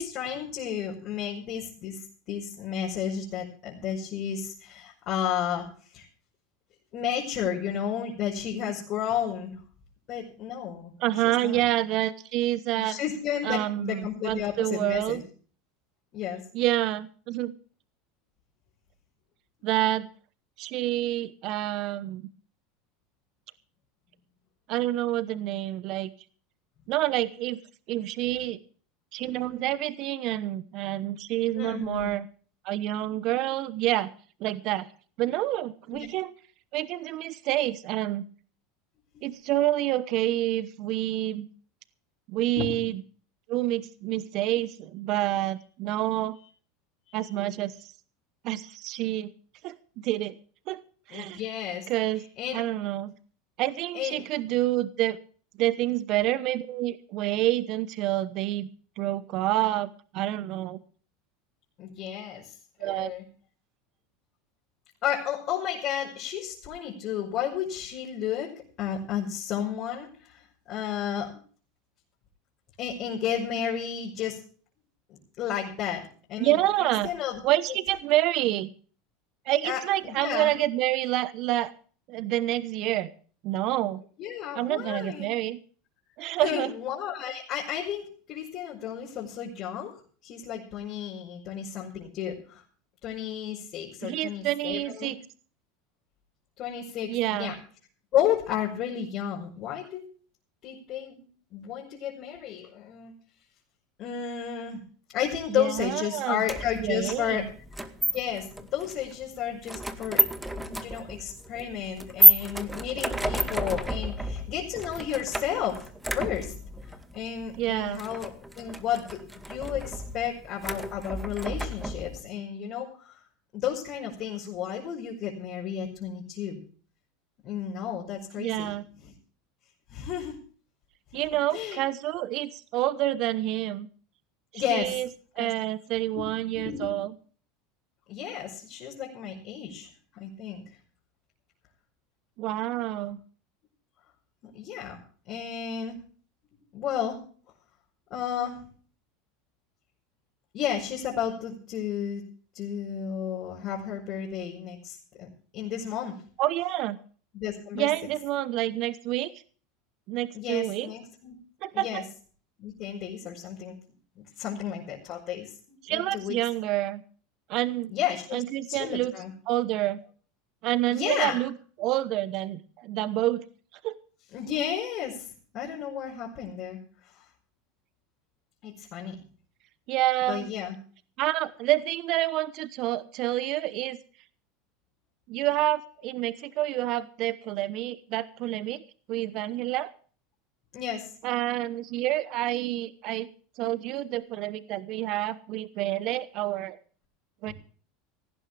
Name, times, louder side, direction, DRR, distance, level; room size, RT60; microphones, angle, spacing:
voice 1, 0.0-6.1 6.9-9.6 10.1-10.9 11.2-11.6 12.8-15.2 16.1-16.4 29.2-29.3 31.5-32.1 35.9-36.1 42.6-42.8 47.1-47.2 51.1-51.9 52.4-52.6 53.9-54.2 61.8-62.5 62.8-63.2 65.0-71.3 72.8-74.4 75.1-77.4 79.6-80.5 84.2-85.3 86.2-89.9 90.2-92.6 93.0-95.1 96.6-97.6 98.1-100.0 100.6-101.3 101.5-103.2 104.0-104.8 105.1-107.5 108.1-110.2 110.6-115.8 116.1-116.5 117.1-118.3 118.6-119.2 119.5-123.2 123.5-126.6 127.4-128.7 129.0-129.1 129.9-130.4 131.5-131.8 134.5-135.0 135.4-135.5 136.2-137.0 138.1-139.9 140.1-140.6 144.4-145.0 145.3-146.0 146.7-147.2 148.1-148.6 150.5-152.2 152.5-155.3 155.5-156.2 157.3-157.9 160.3-161.3 161.7-162.0 162.6-163.8 164.2-166.4 167.9-168.4 168.7-169.3 170.9-171.4 174.3-175.3 175.5-176.8 177.2-177.3 178.6-179.2 180.3-180.8 190.7-191.1 197.5-197.6, left 9 dB, 50° left, -4 dB, 5.4 m, -32 dB
voice 2, 11.0-13.0 13.4-15.2 16.5-17.6 19.6-20.1 20.6-22.2 24.7-26.1 26.9-27.6 27.9-28.6 29.1-32.3 32.6-34.1 34.4-34.9 35.2-36.3 36.7-38.2 39.2-41.5 42.3-43.0 43.5-46.4 47.1-47.9 48.4-49.3 49.6-50.4 50.7-50.8 51.1-51.4 51.9-52.2 52.5-53.1 53.6-55.2 55.6-58.7 59.0-60.8 62.8-63.1 76.4-77.1 77.4-78.7 79.5-81.7 82.1-83.1 83.4-84.0 84.5-85.6 86.2-86.7 94.0-95.2 97.1-97.5 105.5-106.4 106.8-107.5 117.6-118.0 128.4-128.8 131.1-133.9 134.5-135.1 135.4-137.1 142.4-143.2 156.4-157.0 157.7-159.3 160.1-160.9 161.6-162.1 165.8-167.0 167.5-167.9 168.3-169.1 169.5-170.0 170.6-171.5 171.8-173.4 173.8-174.0 179.9-180.5 181.2-184.0 185.3-188.8 189.1-189.9 191.2-193.3 193.6-196.8 197.4-197.5, right 15 dB, 55° right, 15 dB, 1.0 m, -28 dB
sound 1, 106.5-122.2, right 1 dB, 5° right, 2.0 m, -29 dB
18.0 x 15.5 x 3.4 m, 0.42 s
hypercardioid pair, 95°, 0 cm